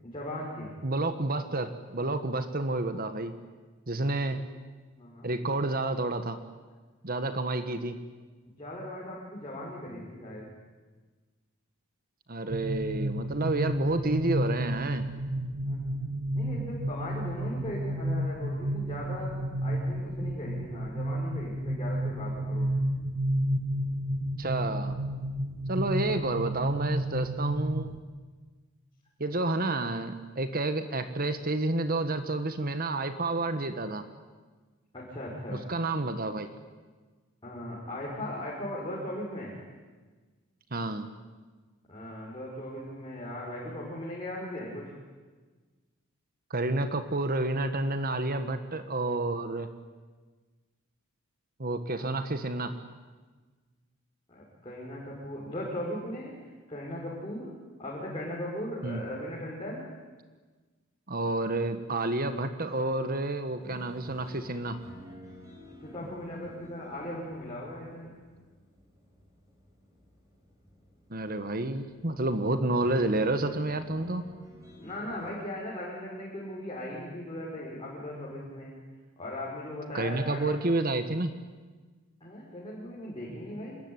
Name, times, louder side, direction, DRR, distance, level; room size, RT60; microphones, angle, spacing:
voice 1, 0.0-0.7 4.3-4.4 5.0-5.3 8.4-10.5 15.6-15.8 16.3-19.3 19.6-22.7 34.9-35.6 37.4-39.5 41.9-44.9 51.9-52.1 54.3-56.3 56.7-59.9 65.8-68.1 74.8-78.7 79.2-80.5 82.2-83.8, left 1 dB, 25° left, -5 dB, 6.1 m, -38 dB
voice 2, 0.8-3.3 3.9-4.4 5.2-6.4 7.0-8.0 12.3-15.0 24.4-25.0 25.7-27.9 29.2-34.0 35.5-36.5 40.7-41.1 46.5-49.7 51.6-52.7 58.8-59.0 61.1-64.8 71.1-74.3 79.9-81.3, right 2 dB, 40° right, 9 dB, 1.5 m, -30 dB
sound 1, 12.5-28.0, right 1 dB, 65° right, 1.5 m, -31 dB
sound 2, 63.5-75.3, left 1 dB, 15° right, 7.7 m, -51 dB
26.5 x 21.5 x 9.8 m, 1.4 s
head